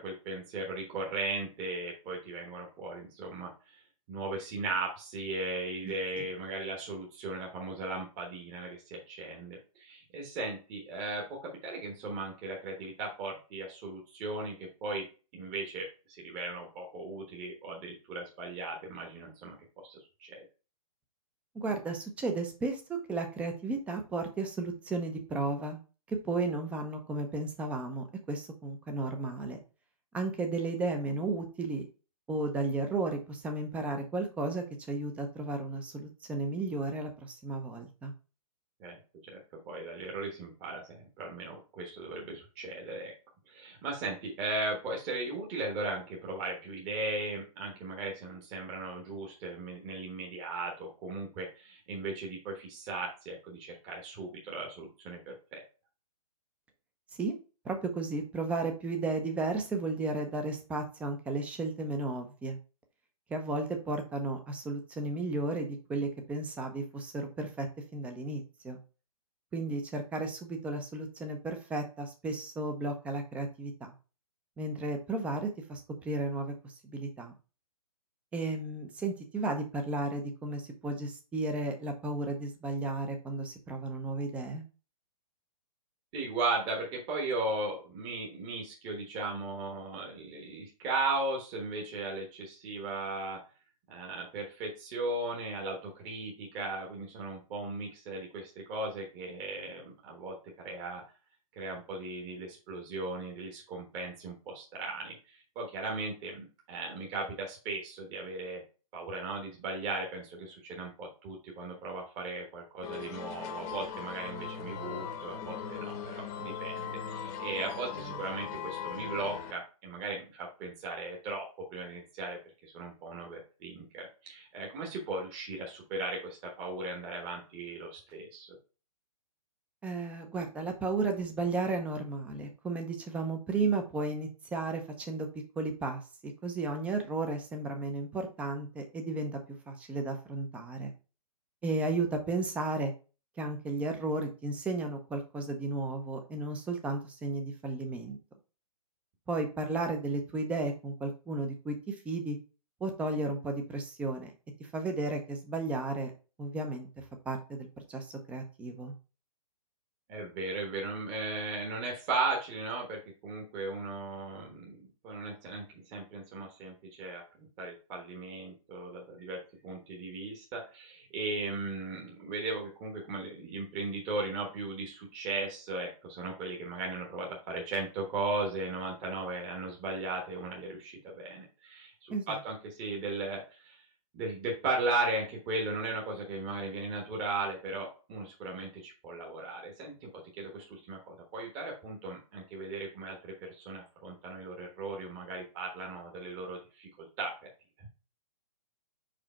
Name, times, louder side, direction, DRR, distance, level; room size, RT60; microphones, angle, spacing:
voice 1, 0.0-3.8 4.1-15.1 15.3-19.6 19.8-20.4 38.8-39.0 39.2-39.4 39.7-43.1 43.5-55.6 86.1-93.4 93.9-101.0 101.6-108.6 108.9-128.5 160.1-164.8 165.0-183.8 184.1-197.5 197.8-197.9, right 2 dB, 20° right, -2 dB, 1.3 m, -37 dB
voice 2, 5.8-6.2 21.5-25.8 26.1-29.6 30.1-31.9 32.3-38.1 57.2-57.3 57.6-62.6 63.3-67.7 67.9-68.8 69.5-73.9 74.6-77.3 78.3-84.6 129.8-135.3 135.6-139.4 139.7-140.9 141.6-142.9 143.4-148.2 149.3-152.4 152.8-154.3 154.6-156.1 156.4-158.9 182.1-182.4, right 3 dB, 5° right, 5 dB, 0.7 m, -34 dB
sound 1, 112.8-119.5, left 7 dB, 25° left, 1.0 m, -39 dB
5.0 x 4.9 x 4.4 m, 0.35 s
hypercardioid pair, 160°, 19 cm